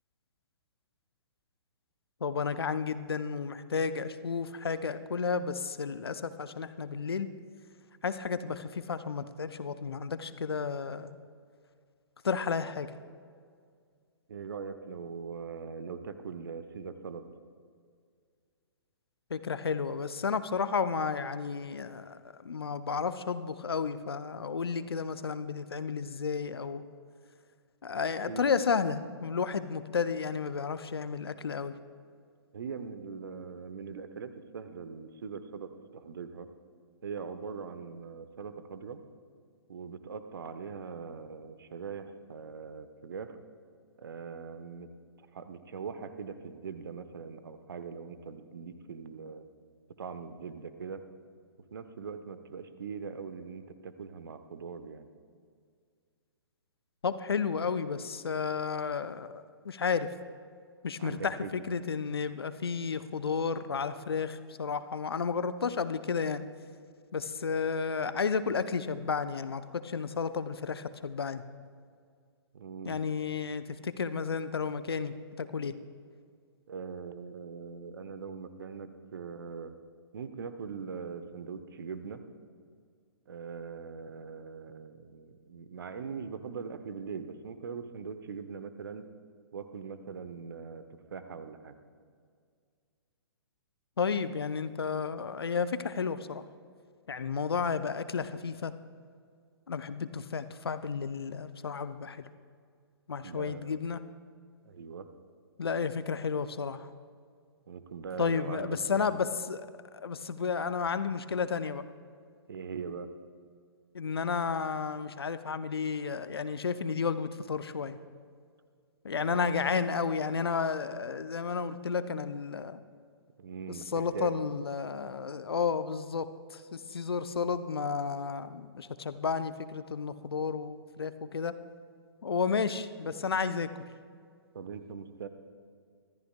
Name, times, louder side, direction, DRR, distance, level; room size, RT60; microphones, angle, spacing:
voice 1, 2.2-7.3 8.0-11.2 12.2-12.9 19.3-26.8 27.8-31.7 57.0-60.1 60.8-66.4 67.1-71.4 72.8-75.7 94.0-96.4 97.1-98.7 99.7-102.2 103.1-104.0 105.6-106.9 108.2-109.7 110.0-111.8 113.9-118.0 119.0-122.8 123.9-131.5 132.2-133.7, left 5 dB, 65° left, 12 dB, 0.7 m, -32 dB
voice 2, 14.3-17.2 28.3-28.5 32.5-36.5 37.0-39.0 39.7-43.4 44.0-44.9 45.2-49.4 50.0-51.0 51.7-55.1 61.0-61.5 72.5-73.0 76.7-79.7 80.1-82.2 83.3-89.1 89.5-91.7 103.2-103.8 104.6-105.1 107.7-109.0 112.5-113.1 119.1-119.5 123.4-124.3 134.5-135.3, right 6 dB, 55° right, 10 dB, 1.0 m, -41 dB
24.5 x 14.0 x 2.2 m, 2.1 s
figure-of-eight pair, 120°, 14 cm